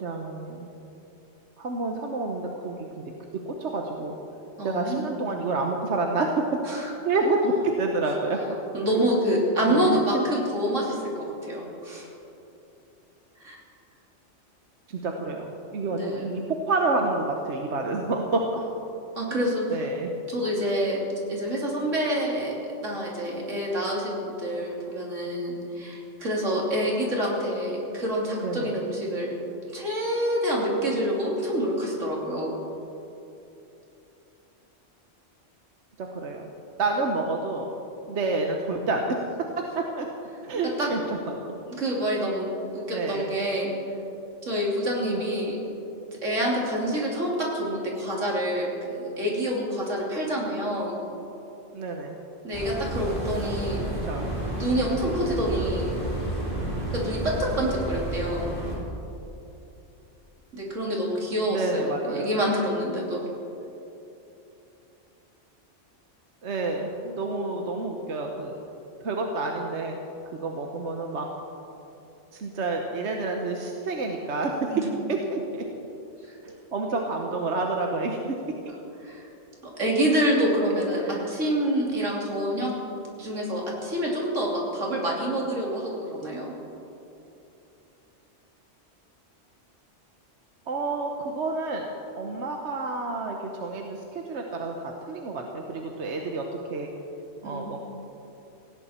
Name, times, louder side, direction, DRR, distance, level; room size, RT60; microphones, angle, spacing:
voice 1, 0.0-0.7 1.6-3.1 3.5-4.1 4.6-6.6 7.0-8.4 8.9-9.1 9.7-10.0 14.9-15.4 15.7-18.7 19.3-19.4 19.7-20.1 28.4-28.7 36.0-36.5 36.8-37.7 38.1-39.2 39.6-40.1 40.4-41.0 41.3-41.6 42.1-42.2 42.9-43.3 45.0-45.2 51.7-52.1 54.0-54.3 61.5-62.3 66.4-68.5 69.0-70.0 70.3-71.3 72.3-74.7 75.1-75.6 76.4-78.4 81.0-81.3 90.7-91.9 92.2-96.9 97.4-97.8, right 3 dB, 70° right, 2 dB, 1.3 m, -29 dB
voice 2, 4.6-5.1 6.7-6.9 8.7-12.1 13.4-13.6 15.9-16.3 19.1-19.9 20.3-21.0 21.3-22.5 22.8-29.4 29.7-32.6 40.8-40.9 41.8-43.7 44.4-45.6 46.2-50.9 52.4-53.8 54.5-55.9 56.9-58.5 60.5-63.2 79.0-79.2 79.6-82.7 83.2-86.5 97.4-97.7, equal, 90° right, -3 dB, 3.4 m, -27 dB
sound 1, 52.5-58.8, right 1 dB, 35° right, 4.5 m, -31 dB
18.0 x 16.0 x 4.4 m, 2.9 s
omnidirectional pair, 1.2 m